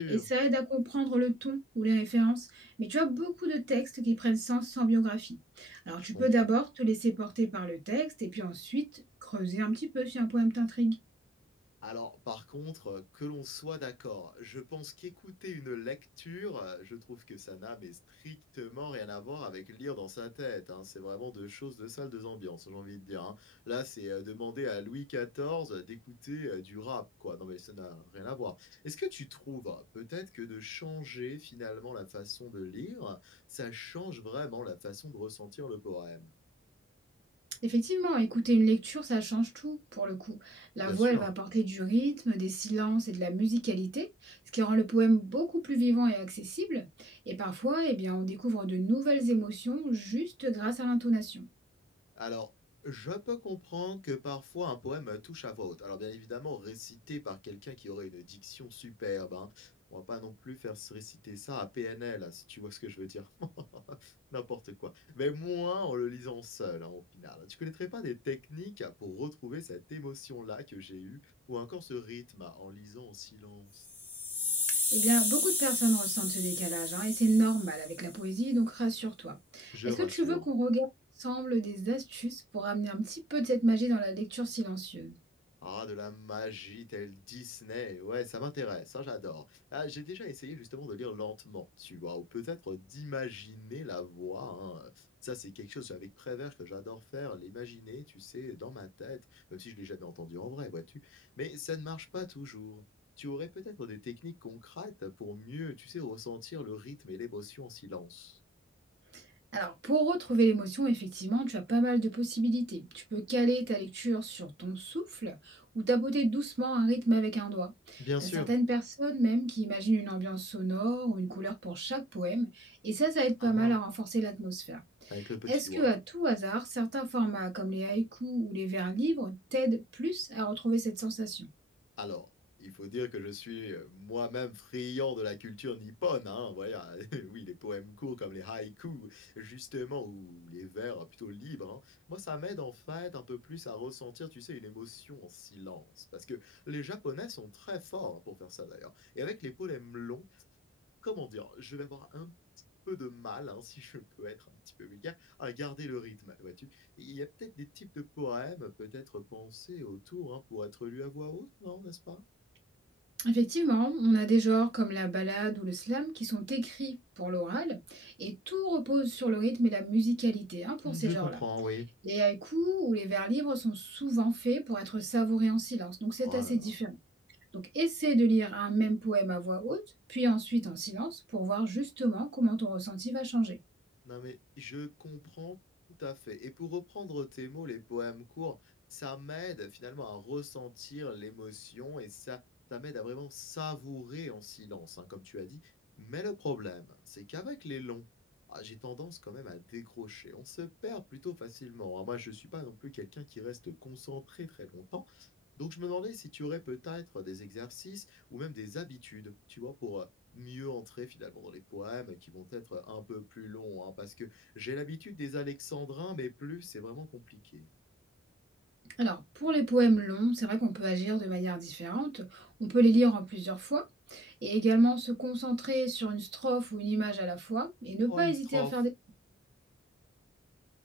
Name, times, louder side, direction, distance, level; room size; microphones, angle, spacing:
voice 1, 0.1-11.0 37.6-51.5 74.9-80.9 81.2-85.2 109.1-109.2 109.5-118.1 118.3-125.1 125.5-131.5 163.2-171.4 172.0-177.0 177.5-179.8 180.1-183.6 219.0-223.9 224.1-228.9, right 2 dB, 55° right, 0.7 m, -30 dB
voice 2, 6.0-6.5 11.8-36.3 40.8-41.3 52.2-52.5 52.8-63.5 63.9-71.2 71.5-73.9 79.7-80.4 85.6-102.8 103.2-108.4 118.0-118.5 123.4-123.8 125.1-125.9 132.0-132.3 132.6-150.2 151.0-152.3 152.9-154.4 154.8-162.2 170.8-171.9 176.2-176.8 184.0-185.6 186.0-188.6 188.9-192.4 192.7-195.7 196.0-198.0 198.5-205.3 205.6-210.1 210.3-217.7 228.1-228.7, left 4 dB, 70° left, 0.5 m, -40 dB
sound 1, 73.8-78.0, left 3 dB, 10° left, 0.5 m, -32 dB
2.9 x 2.1 x 2.3 m
head